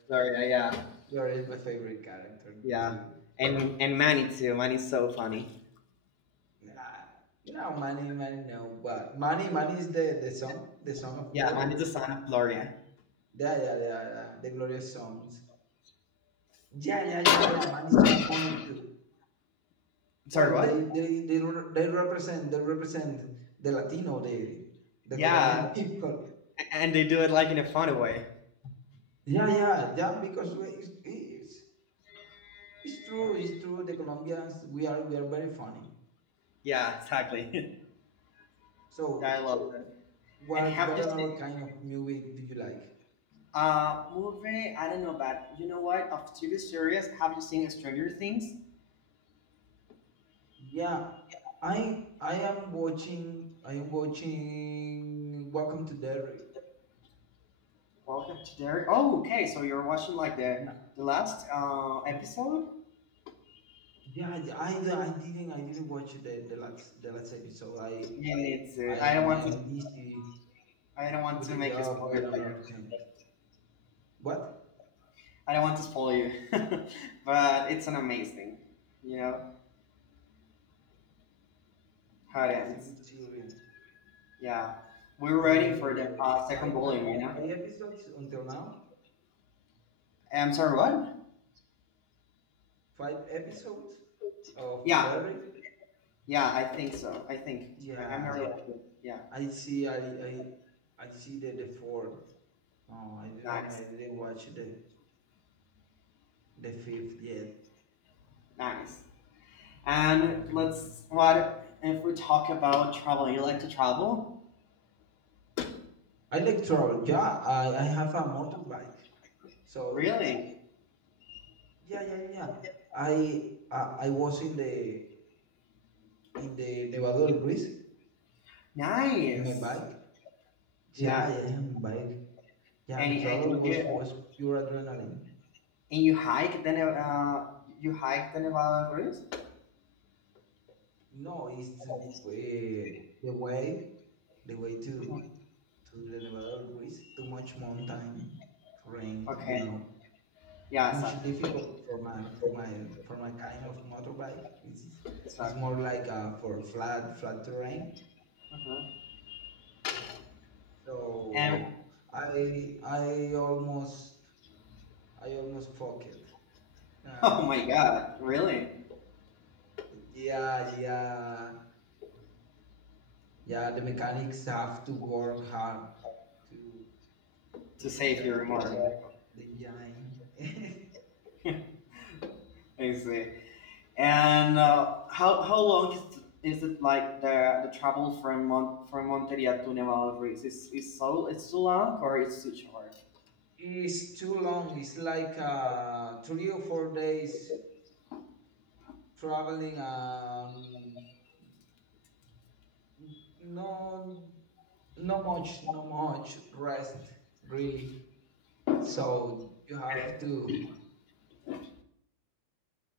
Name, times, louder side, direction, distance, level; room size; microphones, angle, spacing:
voice 1, 0.1-0.9 2.6-3.0 3.4-5.5 7.5-7.6 11.3-12.7 17.2-18.7 20.3-20.7 25.1-25.7 26.7-28.3 28.6-28.7 32.1-33.3 36.6-37.7 39.2-39.9 40.6-41.1 43.5-48.5 58.1-60.6 61.0-62.7 68.2-69.6 71.0-71.8 72.0-72.4 75.5-78.6 79.0-79.4 82.3-82.8 84.4-84.8 85.2-87.5 90.3-91.1 94.2-94.3 94.8-95.2 96.3-97.7 98.0-98.8 99.0-99.3 103.4-103.8 108.6-108.9 109.6-114.3 115.6-115.8 119.9-120.4 121.3-121.4 121.9-122.0 122.6-122.7 126.3-126.5 128.8-129.5 131.0-131.3 133.0-134.0 135.9-137.5 137.8-139.5 141.9-142.2 145.1-145.2 146.2-146.6 147.1-147.3 149.3-149.6 150.5-151.6 152.4-152.5 155.1-155.6 158.5-159.5 159.8-160.2 161.3-161.7 167.2-169.0 169.8-169.9 172.0-172.1 176.0-176.1 177.5-179.1 181.4-181.6 181.9-182.4 182.8-192.9 197.3-197.6 198.1-198.2 198.9-199.0 208.7-209.0 209.9-210.2 210.5-210.7 211.5-211.7, left 9 dB, 80° left, 3.1 m, -29 dB
voice 2, 1.1-2.6 2.9-3.1 6.6-7.1 7.4-11.7 13.3-15.3 16.7-17.9 18.3-18.8 20.3-23.3 23.6-24.6 25.1-26.2 29.2-31.6 32.8-35.9 38.9-39.2 40.4-42.8 50.6-51.0 51.6-51.9 52.2-56.4 60.3-60.7 62.1-62.2 64.1-68.1 68.9-70.2 71.4-72.8 74.2-74.4 82.4-83.5 85.4-86.3 86.5-87.0 87.3-88.7 93.0-93.8 94.6-95.4 97.8-98.5 99.3-100.5 101.0-102.2 102.9-104.7 106.6-107.5 116.3-118.9 119.7-120.1 121.8-122.5 122.9-123.4 123.7-125.0 126.4-127.7 129.3-129.8 130.9-132.1 132.9-134.1 134.4-135.2 141.1-142.0 142.2-142.9 143.2-143.8 144.5-145.2 145.9-148.3 148.8-149.8 150.9-154.9 155.4-157.9 160.9-161.7 162.1-164.1 165.2-166.2 167.0-167.3 169.9-171.5 173.5-175.8 176.5-176.8 177.8-178.8 179.3-180.7 193.6-197.5 199.2-201.0 201.4-201.5 203.0-203.1 203.4-204.3 205.0-207.1 207.4-207.9 208.8-210.5, right 3 dB, 35° right, 3.5 m, -34 dB
21.5 x 8.0 x 7.2 m
omnidirectional pair, 4.5 m